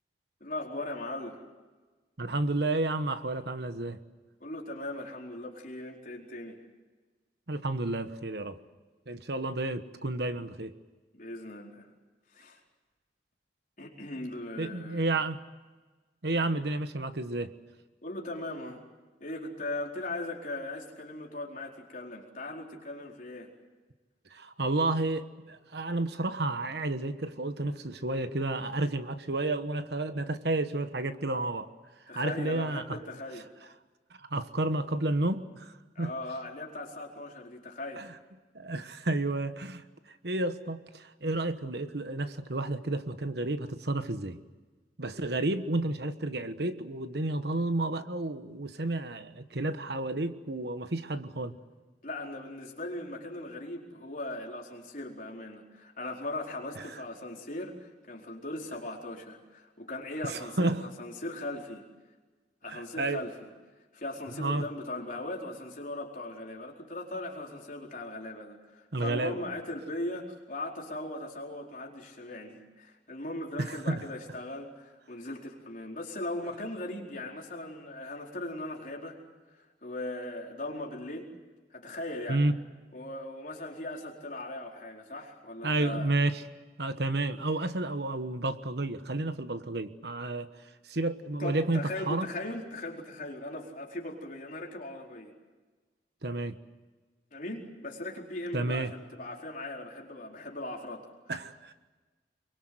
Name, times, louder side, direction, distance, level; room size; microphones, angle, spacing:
voice 1, 0.4-1.4 4.4-6.6 11.1-11.9 12.3-12.6 13.8-15.0 16.5-16.7 18.0-18.8 19.2-23.5 32.1-33.5 35.9-38.1 52.0-61.8 62.6-63.5 63.9-79.2 79.5-81.3 81.7-82.4 82.9-86.1 91.4-95.3 97.3-101.1, left 1 dB, 45° left, 4.5 m, -39 dB
voice 2, 2.2-4.0 7.5-8.6 9.1-10.7 14.6-15.4 16.2-17.5 24.3-31.7 32.1-33.0 34.2-36.1 38.0-38.1 38.5-39.8 40.2-44.4 45.0-51.5 56.8-57.0 60.2-60.8 62.7-63.2 64.4-64.7 68.9-69.5 73.6-74.0 82.3-82.5 85.6-86.4 86.8-90.5 90.8-92.3 96.2-96.6 98.5-98.9 101.3-101.7, right 2 dB, 65° right, 1.3 m, -31 dB
25.0 x 23.5 x 8.0 m
head